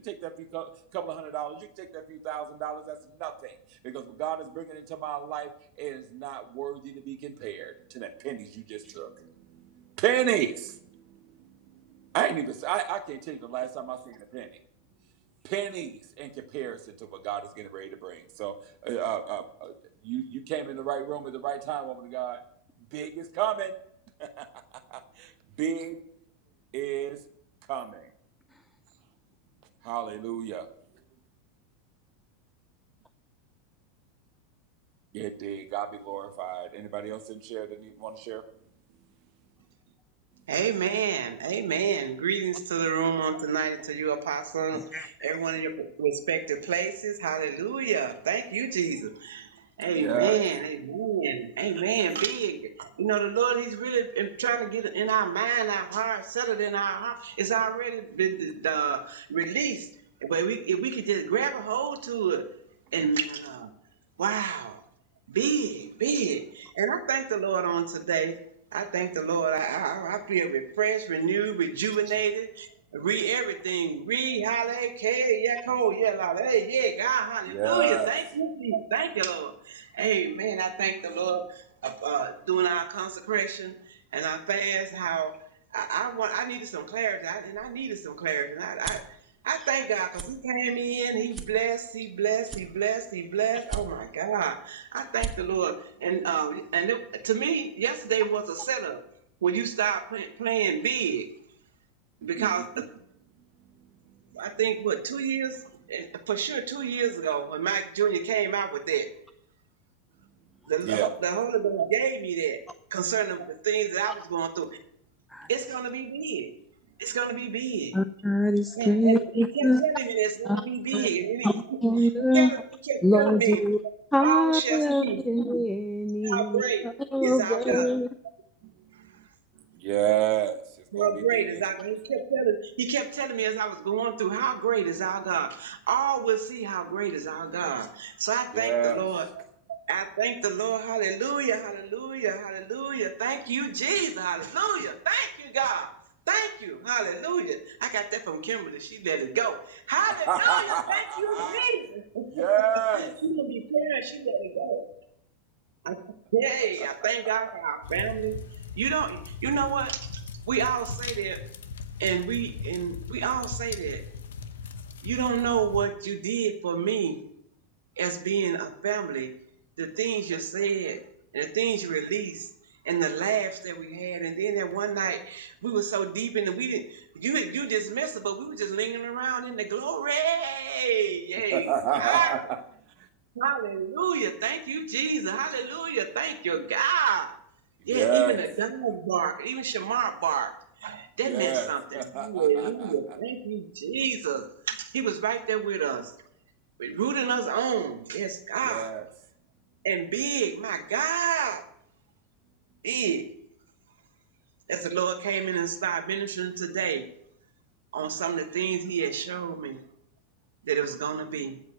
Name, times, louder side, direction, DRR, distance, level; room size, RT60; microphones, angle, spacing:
voice 1, 0.0-3.5 3.8-5.5 5.8-9.6 10.0-10.8 12.1-14.5 15.4-18.5 18.8-19.7 20.0-22.4 22.9-23.7 24.2-24.5 25.6-26.0 26.7-27.2 27.7-28.1 29.8-30.7 35.1-38.4 50.0-50.4 77.5-78.1 102.4-102.7 110.9-111.1 129.8-130.6 131.0-131.6 138.5-139.0 150.3-151.6 152.3-153.1 181.5-182.6 187.9-188.4 191.2-192.9 198.6-199.1, right 11 dB, 55° right, 9 dB, 0.9 m, -30 dB
voice 2, 40.5-59.9 60.2-62.4 62.9-63.7 64.2-64.8 65.3-68.4 68.7-72.7 72.9-85.3 85.7-89.0 89.4-99.0 99.4-101.3 102.2-102.9 104.3-105.6 105.9-109.1 110.7-112.6 112.9-114.7 115.5-116.5 117.0-117.9 118.7-121.8 122.3-123.6 124.2-125.2 126.2-126.9 127.2-128.0 130.9-145.9 146.3-152.4 152.9-154.8 155.8-156.0 156.3-158.4 158.8-160.2 160.5-161.4 162.0-164.0 165.0-167.2 168.0-169.3 169.8-171.0 171.3-172.5 172.8-181.7 182.0-182.4 183.4-187.3 187.8-190.5 190.8-196.1 196.8-198.9 199.8-201.6 202.8-203.3 204.7-207.0 207.9-209.8 210.6-211.6, right 8 dB, 85° right, 9 dB, 1.2 m, -28 dB
voice 3, 44.9-45.3 66.1-66.3 89.6-89.7 114.1-114.2 115.3-115.5 117.9-119.8 120.5-120.6 120.9-121.1 121.4-121.5 121.8-122.5 123.0-123.8 124.1-128.1, left 1 dB, ahead, 9 dB, 0.6 m, -25 dB
sound 1, 87.5-89.2 89.6-89.8 90.1-90.3 90.8-90.9 91.3-92.1 92.4-93.1 93.6-94.2 94.7-94.8 95.0-95.3, right 6 dB, 25° right, 1.6 m, -37 dB
sound 2, 157.8-165.8, left 6 dB, 85° left, 0.8 m, -39 dB
15.5 x 5.1 x 6.5 m, 0.69 s
hypercardioid pair, 105°, 0 cm